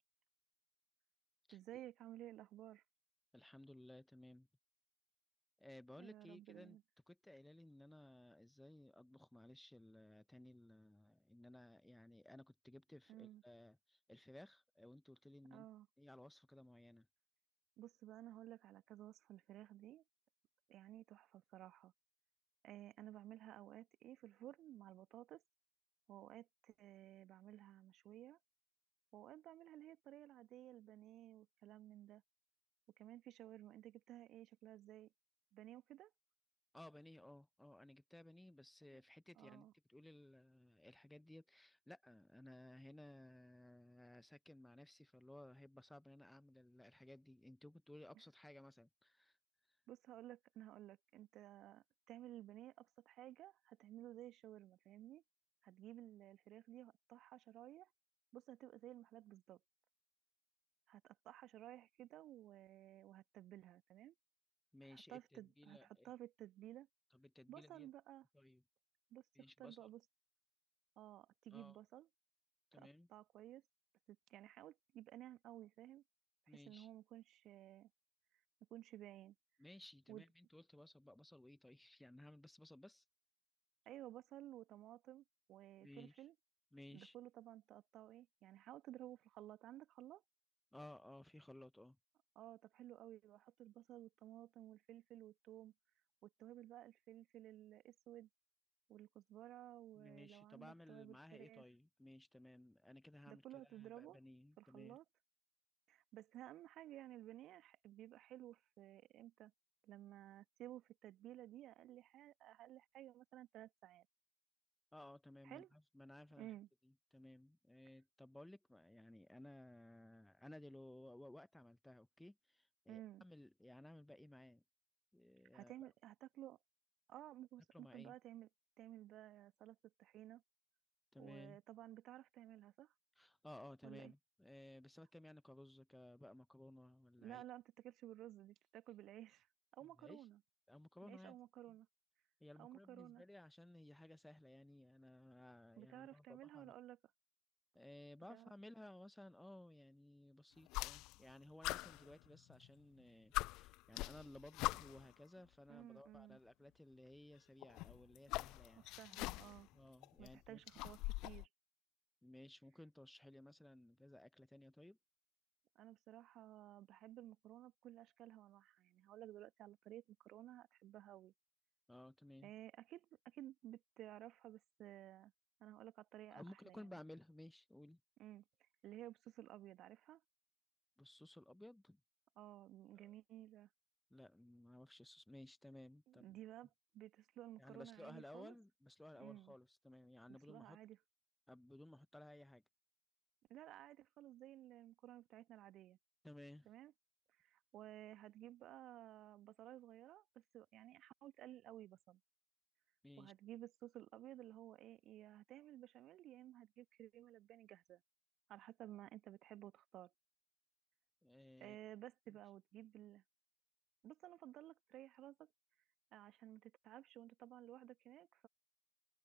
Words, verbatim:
ازيك؟ عامل ايه؟ الاخبار؟ الحمد لله تمام. أه بقول لك يا ايه رب كده، دايما. انت كنت قايله لي ان انا ازاي اطبخ، معلش ال- تاني ال- ان انا يعني انا كنت جبت في امم ال- الفراخ، وانت قلت لي ان انت اه ايه على وصفه كده معينه. بص بقى، انا هقول لك على كذا وصفه الفراخ دي، يعني تحفه بصراحه. آه انا بعملها اوقات ايه في الفرن مع البطاطس، واوقات آه بعملها مشويه، واوقات بعملها اللي هي الطريقه العاديه، البانيه والكلام من ده. وكمان في شاورما. انت جبتها ايه؟ شكلها ازاي؟ بانيه وكده؟ اه بانيه، اه اه انا جبتها بانيه، بس في حته يعني اه. انت بتقولي ال- الحاجات ديت. لا، انا هنا ساكن مع نفسي، فاللي هو هيبقى صعب ان انا اعمل ال- الحاجات دي. انت ممكن تقولي ابسط حاجه مثلا. بص هقول لك انا هقول لك انت تعمل البانيه. ابسط حاجه هتعمله زي الشاورما، فاهمني؟ هتجيب ال- الفراخ دي وهتقطعها شرايح. بص هتبقى زي المحلات بالظبط. هتقطعها شرايح كده و- وهتتبلها تمام. ماشي، هتحطها في التد... التتبيله هتحطها إيه؟ في التتبيله. طب التتبيله بصل ديت؟ بقى. طيب. بص ماشي، اختار بقى. بصل. بص، اه تجيب اه. بصل، تمام. تقطعه كويس، بس يعني حاول يبقى ناعم قوي، فاهم؟ بحيث ان هو ماشي. ميكونش ميكونش باين. ماشي و... تمام، انت قلت بصل بقى، بصل وايه طيب؟ يعني هعمل بس بصل بس؟ ايوه، بصل وطماطم ماشي. وفلفل. ده ماشي. كله طبعا تقطعه ايه، يعني حاول تضربه في الخلاط. عندك خلاط؟ اه اه، في خلاط، اه. اه طب حلو قوي بقى. حط البصل والطماطم والفلفل والثوم والتوابل بقى، الفلفل الاسود والكزبرة، ولو ماشي، طب عندك اعمل توابل معاها ايه فراخ. طيب؟ ماشي تمام، انا كده ده هعمل كله كده بقى هتضربه بانيه، في تمام. الخلاط. بس اهم حاجة يعني البانيه ح- بيبقى حلو في امتى؟ لما تسيبه في التتبيلة دي اقل حاجة اقل حاجة مثلا ثلاث ساعات. اه اه تمام، ما انا حلو. عارف ما انا عارف انا امم الحته دي، تمام. آه طب بقول لك، يعني انا انا دلو وقت عملتها اوكي. آه امم اعمل يعني اعمل بقى ايه معاه؟ آه هتعمل هتاكله. اه ممكن اكله مع ممكن ايه؟ بقى تعمل تعمل بقى سلطة الطحينة. تمام. وطبعا بتعرف تعملها صح اه اه ولا تمام. ايه؟ آه بس انا بتكلم يعني كرز، كبقى مكرونه ولا لا لا، عيش؟ ما بتتاكلش بالرز، دي بتتاكل بالعيش او العيش مكرونة. او مكرونه عيش او عادي. مكرونة. هي او المكرونه بالنسبه مكرونة. لي عشان هي حاجه سهله، يعني انا يعني بتعرف بعرف بعرف تعملها ولا اعمل. اقولك؟ أه بعرف بتعرف. اعملها مثلا، اه يعني بسيط، اه يعني هو انا مثلا دلوقتي بس عشان آه، يعني انا اللي بطبخ وهكذا، فانا بدور على امم الاكلات اللي هي سريعه او اللي هي سهله يعني. سهلة اه. اه ما يعني انت تحتاجش ممكن. خطوات كتير. مش ممكن ترشحي لي مثلا كذا اكله تانية طيب؟ انا بصراحة بحب المكرونة بكل اشكالها وانواعها. يعني هقولك دلوقتي على طريقة مكرونة هتحبها اوي. اه تمام. آه، اكيد اكيد بتعرفها، بس آه، انا هقولك على الطريقة أو ممكن احلى اكون يعني. بعملها، ماشي قولي. امم اللي هي بالصوص الابيض، عارفها؟ بالصوص الابيض؟ اه جميلة. لا ما اعرفش الصوص، ماشي تمام طب. دي بقى بتسلق يعني المكرونة بسلقها عادي الاول، خالص. بسلقها الاول امم خالص، تمام، يعني بدون ما بتسلقها احط، عادي. بدون ما احط عليها اي حاجه. لا لا، عادي خالص زي المكرونة بتاعتنا العادية. تمام. تمام. وهتجيب بقى بصلاية صغيرة بس، يعني حاول تقلل قوي بصل. ماشي. وهتجيب الصوص الأبيض اللي هو ايه، يا هتعمل بشاميل يا إما هتجيب كريمة لباني جاهزة، على حسب ما انت بتحب وتختار. آه آه بس بقى ماشي. وتجيب ال... بص أنا أفضل لك تريح راسك عشان ما تتعبش وانت طبعا لوحدك هناك.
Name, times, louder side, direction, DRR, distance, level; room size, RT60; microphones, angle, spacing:
voice 1, 1.5-2.8 6.0-6.8 13.1-13.4 15.5-15.9 17.8-20.0 20.7-21.9 22.6-25.4 26.1-28.4 29.1-32.2 33.0-35.1 35.5-36.1 38.9-39.0 39.4-39.7 49.9-55.2 55.6-57.9 58.3-59.6 60.9-64.2 64.9-66.9 67.5-68.3 69.1-69.2 69.6-70.0 71.0-72.1 72.8-73.6 74.1-76.0 76.5-77.9 78.7-79.4 80.1-80.2 83.9-86.3 86.9-90.2 92.4-95.7 96.2-98.3 98.9-101.6 103.3-104.2 104.6-105.0 105.9-109.5 109.8-114.1 115.4-115.7 116.4-116.7 122.9-123.2 125.5-126.6 127.1-128.5 128.8-130.4 131.2-132.9 133.8-134.1 137.2-139.5 139.7-140.4 141.0-141.9 142.6-143.2 145.8-147.0 148.3-148.5 155.7-156.4 158.8-159.7 160.2-161.5 165.8-171.3 172.4-175.3 175.6-177.0 178.2-180.2 182.4-183.7 186.1-186.7 186.9-188.5 189.2-189.5 190.3-191.0 193.5-196.0 196.7-196.9 197.3-202.2 203.2-208.0 208.5-210.1 211.6-213.2 214.0-215.5 216.1-218.5, right 14 dB, 40° right, 1.9 m, -56 dB
voice 2, 3.3-4.5 5.6-6.8 7.1-15.7 16.0-17.1 36.7-49.4 49.7-49.8 64.7-66.1 67.1-67.9 68.3-68.6 69.3-69.9 71.5-71.8 72.7-73.1 76.5-76.9 79.6-83.0 85.8-86.3 86.7-87.1 90.7-92.0 100.0-105.0 114.9-116.5 116.8-124.6 125.1-125.7 127.7-128.1 131.1-131.6 133.2-137.4 140.0-140.3 140.7-141.4 142.4-146.7 147.7-158.9 159.7-160.8 162.2-165.0 171.9-172.5 176.3-178.0 181.0-182.0 182.9-183.1 184.1-186.4 187.6-190.8 191.5-192.6 196.2-196.7 203.0-203.3 211.2-211.8, left 1 dB, 5° left, 1.0 m, -59 dB
sound 1, 150.7-151.3 151.6-152.7 153.0-153.1 153.3-155.1 156.1-156.2 157.6-159.7 160.0-161.4, left 20 dB, 45° left, 0.7 m, -43 dB
open air
figure-of-eight pair, 80°, 0 cm